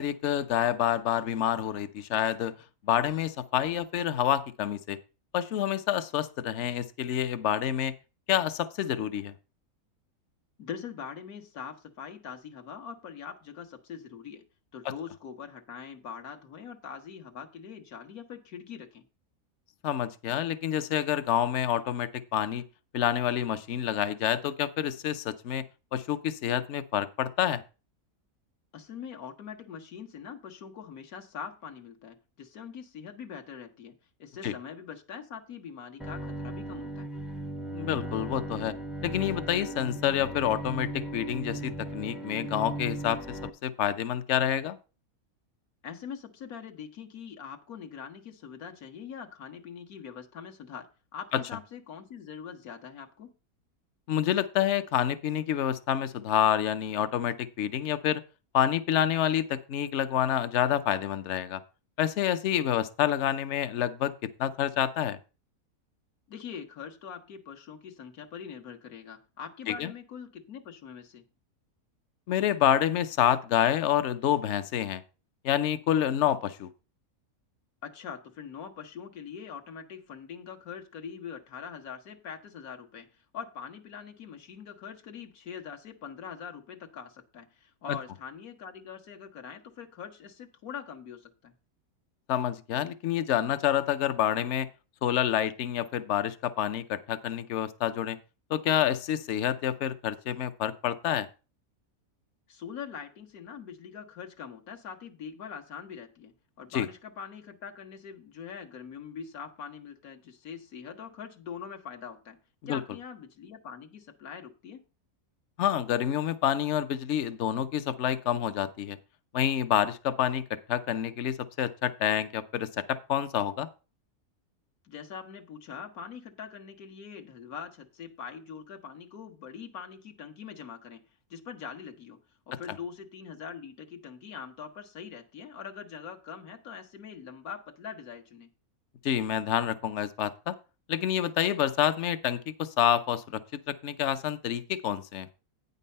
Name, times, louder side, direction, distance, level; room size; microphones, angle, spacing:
voice 1, 0.0-2.5 2.8-5.0 5.3-7.9 8.3-9.3 19.8-22.6 22.9-25.6 25.9-27.6 34.4-34.5 37.7-38.8 39.0-44.8 54.1-58.2 58.5-61.6 62.0-64.1 64.4-65.2 69.7-69.9 72.3-75.0 75.4-76.7 92.3-94.7 95.0-98.2 98.5-101.3 106.7-106.9 112.6-112.8 115.6-119.0 119.3-123.7 139.0-140.6 140.9-143.4 143.7-145.3, left 10 dB, 60° left, 0.8 m, -28 dB
voice 2, 10.6-14.4 14.7-19.0 28.7-37.1 45.8-53.3 66.3-71.2 77.8-91.5 102.5-112.4 112.7-114.8 124.8-131.0 131.3-132.2 132.5-138.5, left 7 dB, 75° left, 1.5 m, -43 dB
Bowed string instrument, 36.0-43.5, right 1 dB, ahead, 0.4 m, -37 dB
9.2 x 5.4 x 5.3 m
omnidirectional pair, 1.5 m